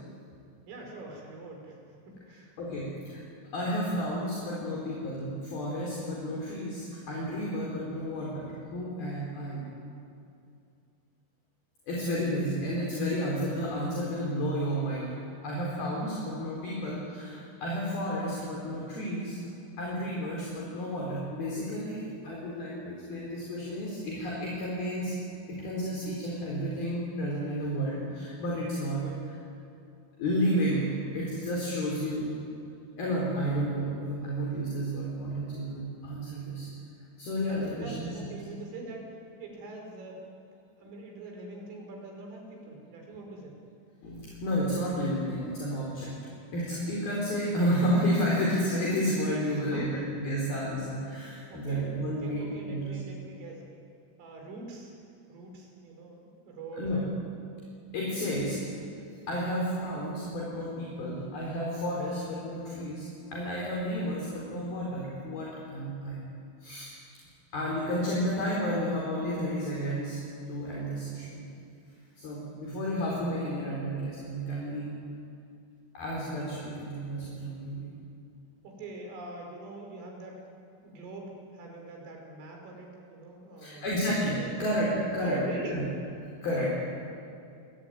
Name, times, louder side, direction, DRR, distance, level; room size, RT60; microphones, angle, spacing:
voice 1, 0.7-1.8 2.1-2.5 29.0-29.2 37.4-40.2 40.8-43.6 49.4-50.1 51.5-53.7 54.2-55.0 55.3-57.1 58.1-58.3 78.6-80.4 80.8-83.9 84.4-84.7 85.2-85.9 86.4-86.7, right 2 dB, 90° right, 1 dB, 7.7 m, -43 dB
voice 2, 2.6-3.2 3.5-9.6 11.9-15.1 15.4-19.4 19.8-25.1 25.5-29.0 30.2-32.3 33.0-36.7 37.2-38.1 44.0-46.1 46.5-53.0 56.7-57.0 57.9-58.6 59.3-66.2 66.6-66.9 67.5-70.2 70.5-71.5 72.2-74.9 75.9-77.9 83.6-85.4 85.7-85.8 86.4-86.7, equal, 50° left, -4 dB, 6.2 m, -31 dB
25.5 x 24.5 x 9.5 m, 2.5 s
omnidirectional pair, 5.7 m